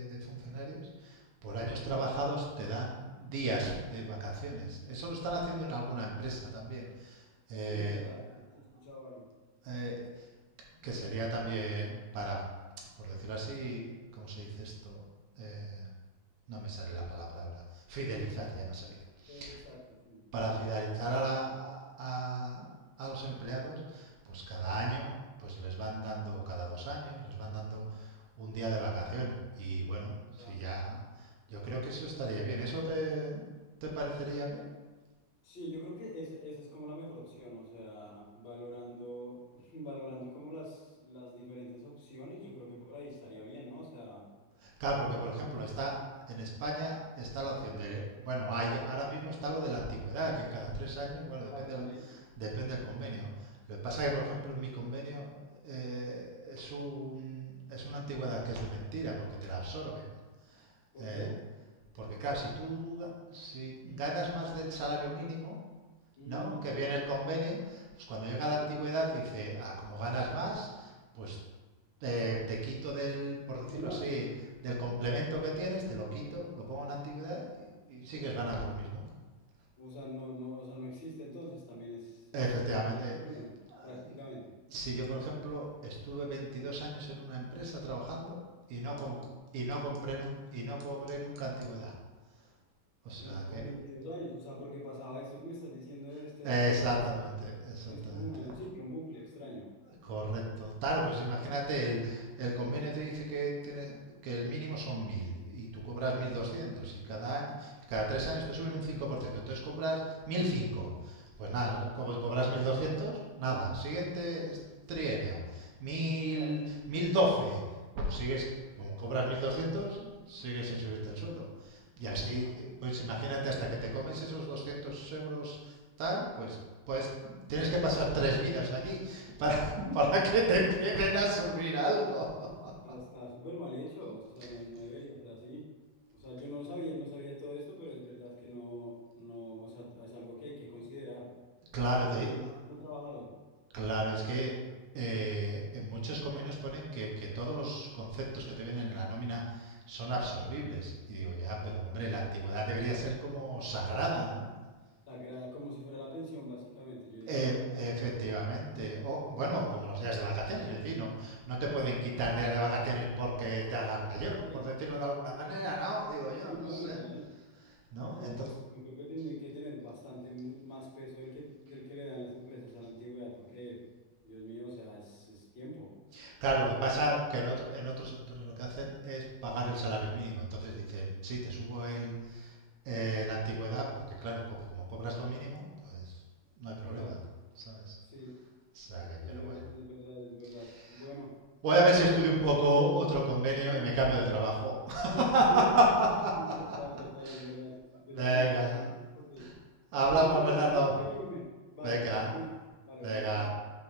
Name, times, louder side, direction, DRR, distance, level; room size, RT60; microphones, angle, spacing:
voice 1, 0.0-7.2 7.5-8.1 9.6-10.1 10.8-12.4 13.0-13.9 14.2-15.0 15.4-15.9 16.5-19.0 19.2-19.6 20.3-22.7 23.0-33.4 33.8-34.7 44.6-46.0 46.3-60.1 60.5-60.7 61.0-61.3 62.0-65.6 66.3-71.4 72.0-74.3 74.6-79.1 82.3-83.2 83.8-83.9 84.7-88.4 88.7-89.2 89.5-91.9 93.1-93.6 96.4-98.2 100.0-114.6 114.9-116.6 116.9-117.6 118.0-126.6 126.9-132.7 141.7-142.3 143.7-144.6 144.9-154.5 157.3-167.0 167.9-168.5 176.1-182.6 182.9-186.2 186.6-187.2 187.6-188.0 188.8-189.6 190.6-191.1 191.6-196.8 197.3-197.4 198.1-198.9 199.4-199.5 199.9-201.0 201.8-202.3 203.0-203.5, right 1 dB, 75° right, -2 dB, 3.0 m, -34 dB
voice 2, 7.6-9.3 19.3-20.8 30.4-30.6 35.4-44.2 51.5-52.0 60.9-61.3 66.2-66.9 68.5-68.6 73.6-74.0 79.8-83.0 83.3-83.5 83.8-84.5 88.8-89.3 93.2-97.0 97.9-99.6 111.7-111.9 116.3-116.5 122.2-122.5 129.8-129.9 130.9-131.0 131.2-131.4 132.8-135.6 136.1-141.3 142.0-142.4 142.7-143.3 151.6-151.8 155.1-157.4 157.7-157.9 158.2-158.5 161.9-162.0 164.3-164.6 165.4-165.7 166.5-167.3 168.1-173.8 174.2-175.9 176.5-177.0 186.9-187.2 188.0-188.3 189.2-191.3 193.7-193.8 195.1-195.2 195.5-195.6 196.4-196.5 196.8-198.8 199.1-199.5 200.0-201.4 201.7-202.5 202.8-203.5, equal, 45° left, -8 dB, 1.5 m, -44 dB
7.9 x 3.2 x 5.6 m, 1.3 s
omnidirectional pair, 5.8 m